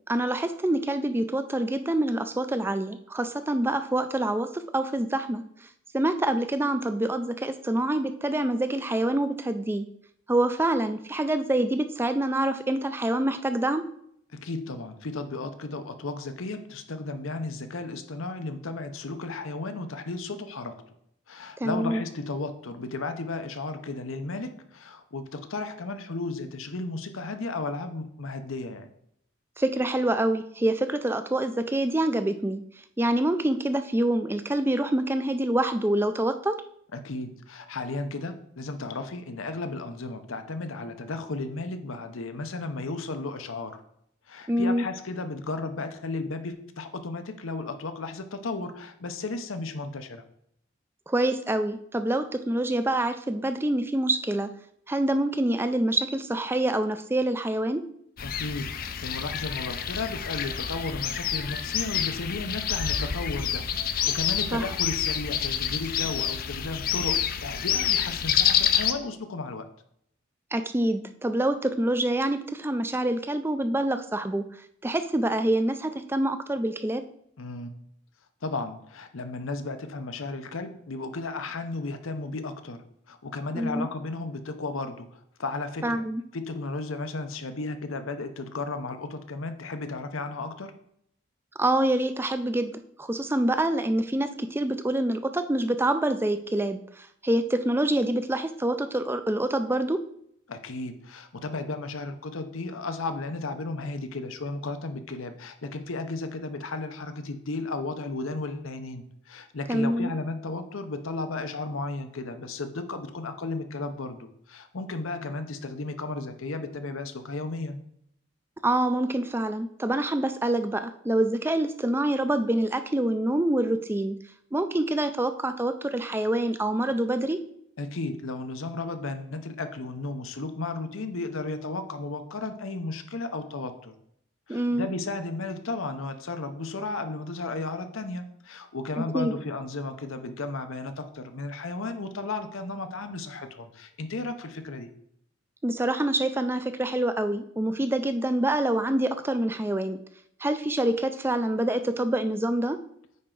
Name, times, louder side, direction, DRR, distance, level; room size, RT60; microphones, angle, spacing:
voice 1, 0.1-5.7 5.9-9.9 10.3-13.8 21.6-22.0 29.6-32.6 33.0-36.6 44.5-44.8 51.1-54.5 54.9-57.8 64.5-64.7 70.5-74.5 74.8-77.0 83.5-83.9 85.8-86.2 91.6-92.7 93.0-100.0 109.7-110.1 118.6-124.2 124.5-127.4 134.5-134.9 139.1-139.3 145.6-150.0 150.4-152.8, right 1 dB, 10° right, 9 dB, 0.4 m, -26 dB
voice 2, 14.3-20.7 21.3-28.9 36.9-43.8 44.3-50.2 58.2-63.6 64.0-69.7 77.4-77.7 78.4-85.1 85.4-86.0 86.3-90.7 100.5-117.8 127.8-133.9 134.5-144.9, left 3 dB, 80° left, 8 dB, 0.8 m, -34 dB
sound 1, 58.2-68.9, left 9 dB, 45° left, 0.5 m, -28 dB
9.4 x 4.4 x 3.9 m, 0.71 s
head